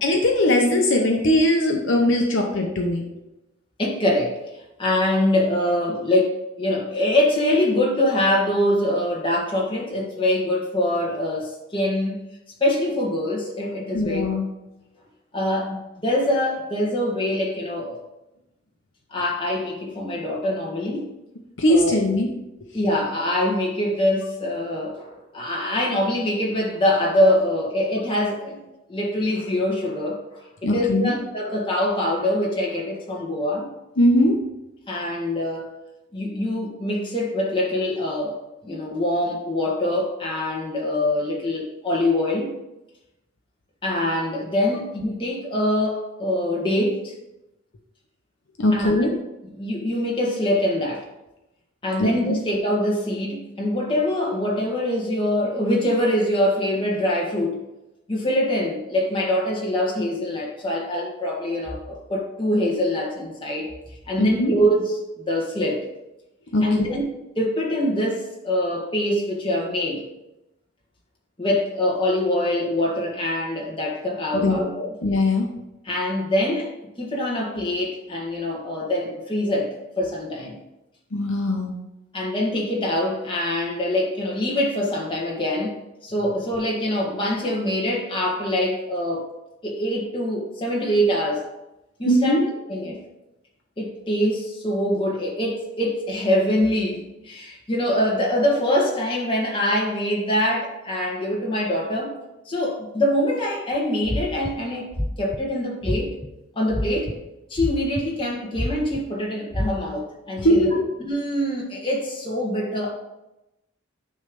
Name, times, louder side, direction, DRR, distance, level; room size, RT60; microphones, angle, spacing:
voice 1, 0.0-3.1 13.9-14.4 21.6-22.3 30.6-31.1 34.0-34.3 48.6-49.1 52.0-52.4 64.2-64.5 66.5-66.7 74.3-74.6 75.0-75.5 81.1-81.7 92.0-92.4 110.4-110.7, left 1 dB, 65° left, 1 dB, 0.8 m, -20 dB
voice 2, 3.8-4.4 4.8-12.2 12.6-14.3 15.3-18.0 19.1-21.1 21.7-21.9 22.7-28.6 28.9-30.2 30.6-33.6 34.9-35.7 36.1-42.5 43.8-47.1 48.7-49.1 49.5-51.1 51.8-57.6 58.1-63.7 64.1-65.8 66.6-67.0 67.3-70.0 71.4-74.9 75.8-76.7 77.0-80.6 82.1-85.7 86.0-89.2 89.6-91.4 92.0-92.4 92.7-93.0 93.8-102.2 102.5-104.9 105.2-106.1 106.5-107.1 107.5-110.7 111.0-112.9, left 1 dB, 25° left, -3 dB, 1.7 m, -24 dB
sound 1, 104.1-104.5 104.9-105.4 105.8-106.3 106.7-107.2 107.6-108.2 108.6-109.0 109.5-109.7, left 1 dB, 5° left, 0.5 m, -26 dB
9.8 x 3.3 x 5.3 m, 0.95 s
head